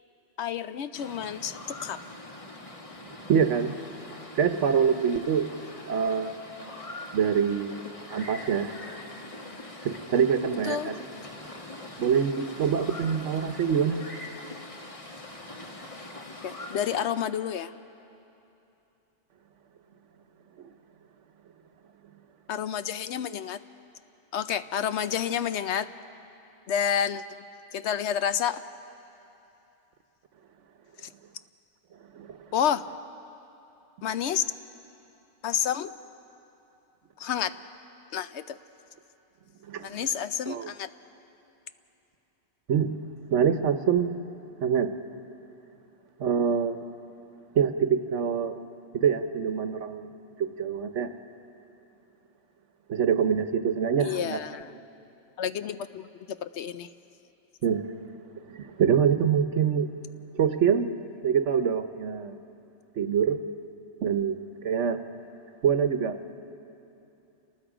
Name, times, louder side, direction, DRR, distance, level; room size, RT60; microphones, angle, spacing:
voice 1, 0.4-2.0 10.6-10.9 16.4-17.7 22.5-23.6 24.3-25.9 26.7-27.4 27.7-28.6 31.0-31.1 32.5-32.9 34.0-34.4 35.4-35.9 37.2-37.5 38.1-38.6 39.8-40.9 54.0-54.7 55.4-56.1 56.4-56.9, left 9 dB, 70° left, 12 dB, 0.9 m, -29 dB
sound 1, 0.9-17.1, left 2 dB, 30° left, 1.4 m, -43 dB
voice 2, 3.3-3.7 4.3-5.5 5.9-6.3 7.1-7.8 8.1-8.7 9.8-11.0 12.0-14.1 32.2-32.5 39.7-39.9 40.5-40.7 42.7-43.0 43.3-44.1 44.6-44.9 46.2-46.8 47.5-48.6 48.9-50.1 50.4-51.1 52.9-54.4 57.6-57.9 58.5-59.9 60.4-60.9 61.2-62.3 63.0-63.4 64.0-64.4 64.6-65.0 65.6-66.2, right 7 dB, 85° right, 9 dB, 1.2 m, -25 dB
29.0 x 19.5 x 5.0 m, 2.8 s
omnidirectional pair, 1.2 m